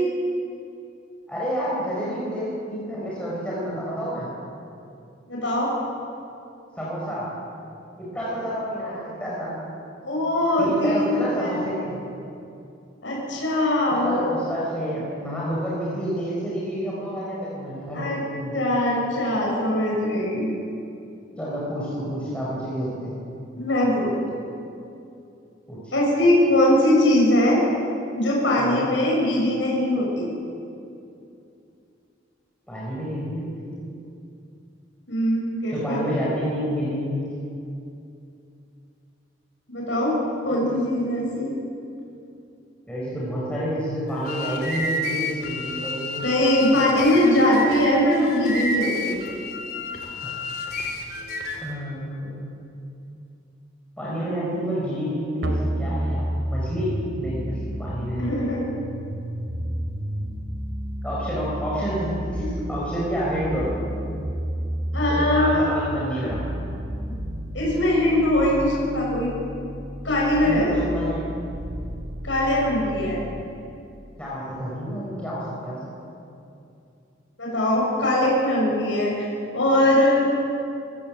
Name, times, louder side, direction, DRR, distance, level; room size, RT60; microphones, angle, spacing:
voice 1, 1.3-4.3 6.8-7.3 8.1-9.7 10.6-12.0 14.0-18.6 21.4-23.2 25.7-25.9 28.6-28.9 32.7-33.7 35.7-37.3 40.6-40.8 42.9-46.2 46.9-47.1 50.2-50.4 51.6-52.5 54.0-56.9 57.2-58.3 61.0-63.7 65.1-66.4 70.4-71.2 74.2-75.9, equal, 5° left, -7 dB, 5.6 m, -29 dB
voice 2, 5.3-5.7 10.0-11.5 13.0-14.3 17.9-18.2 18.5-20.5 23.6-24.1 24.5-24.6 25.9-27.6 28.1-30.3 35.1-36.0 39.7-40.2 40.4-41.5 46.2-49.2 58.0-58.7 64.9-65.6 67.5-69.3 70.0-70.7 72.2-73.2 77.4-79.3 79.5-80.3, left 1 dB, 80° left, -3 dB, 6.9 m, -21 dB
sound 1, 44.1-51.7, left 2 dB, 55° left, 3.2 m, -31 dB
sound 2, 55.4-73.4, right 1 dB, 80° right, 2.8 m, -31 dB
25.5 x 18.0 x 8.0 m, 2.6 s
head